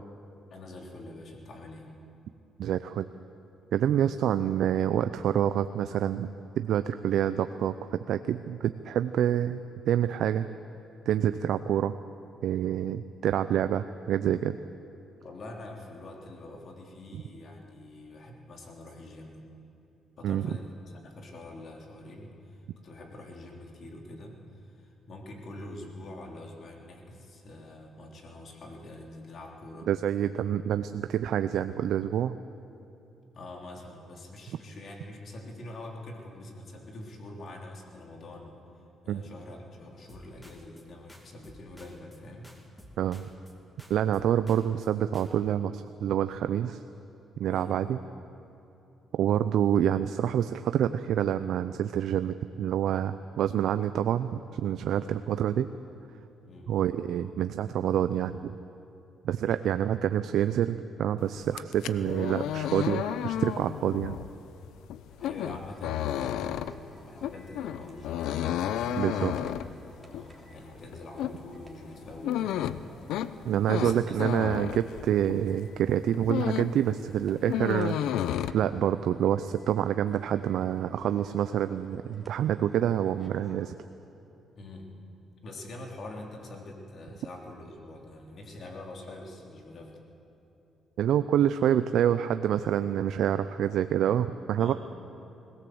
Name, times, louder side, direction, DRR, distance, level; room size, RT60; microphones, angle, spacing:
voice 1, 0.5-1.9 15.2-19.4 20.2-29.9 33.3-38.5 39.0-42.5 47.5-47.8 54.9-55.2 56.4-56.7 65.2-69.5 70.0-72.8 73.3-73.5 73.8-74.2 84.5-84.9 85.4-90.0 94.5-94.7, left 2 dB, 55° left, 1 dB, 3.4 m, -45 dB
voice 2, 2.6-3.1 3.7-6.3 6.6-7.7 8.1-10.5 11.1-11.9 12.4-14.6 20.2-20.4 29.9-32.4 39.1-39.2 43.0-43.2 43.9-46.8 47.4-48.0 49.1-55.7 56.7-58.5 59.2-64.2 68.9-69.3 73.4-78.0 78.5-83.7 91.0-94.7, right 10 dB, 75° right, 11 dB, 0.5 m, -27 dB
sound 1, 40.1-40.8 41.1-42.2 42.4-43.5 43.8-44.9 45.1-45.5, equal, 10° left, 2.5 m, -53 dB
sound 2, 61.4-75.5 75.9-76.8 77.1-78.5, left 11 dB, 85° left, 0.6 m, -32 dB
sound 3, 65.1-83.7, right 1 dB, 10° right, 3.1 m, -55 dB
20.5 x 17.0 x 7.9 m, 2.8 s
cardioid pair, 90°, 0 cm